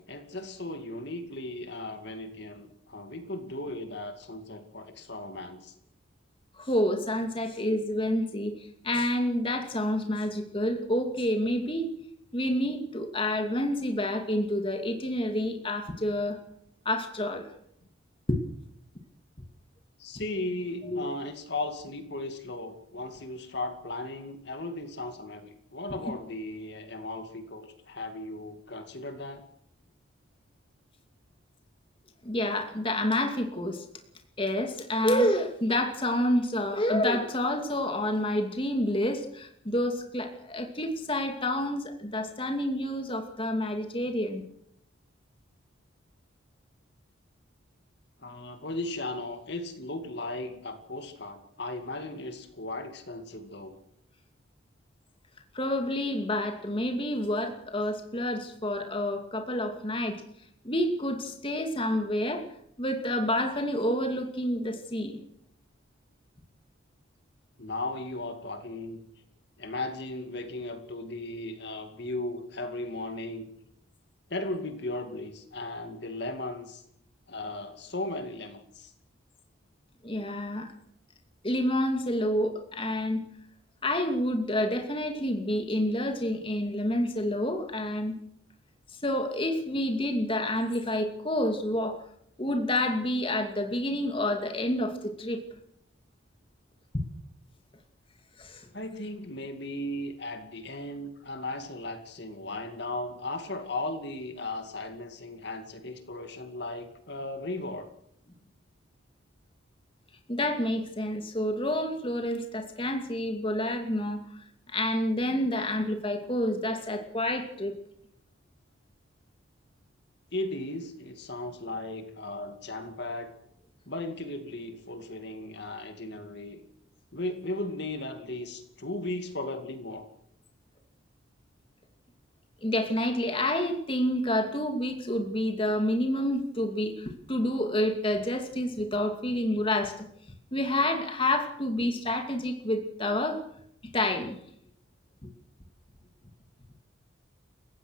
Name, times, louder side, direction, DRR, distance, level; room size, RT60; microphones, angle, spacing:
voice 1, 0.0-5.7 20.0-29.5 48.2-53.8 67.6-69.1 69.6-73.5 74.3-76.8 77.3-78.9 98.7-107.9 115.3-115.4 120.3-123.3 123.9-126.6 127.1-130.1, left 2 dB, 55° left, 7 dB, 2.4 m, -36 dB
voice 2, 6.6-8.6 8.8-11.9 12.3-16.4 16.8-17.5 18.3-18.4 20.8-21.0 32.2-33.8 34.4-44.4 55.5-60.2 60.6-62.4 62.8-65.2 80.0-80.7 81.4-83.2 83.8-88.2 88.9-92.0 92.4-95.4 98.4-98.7 110.3-117.8 132.6-140.1 140.5-143.4 143.9-144.4 145.2-145.3, left 1 dB, 25° left, 5 dB, 2.5 m, -28 dB
29.0 x 15.5 x 6.4 m, 0.69 s
head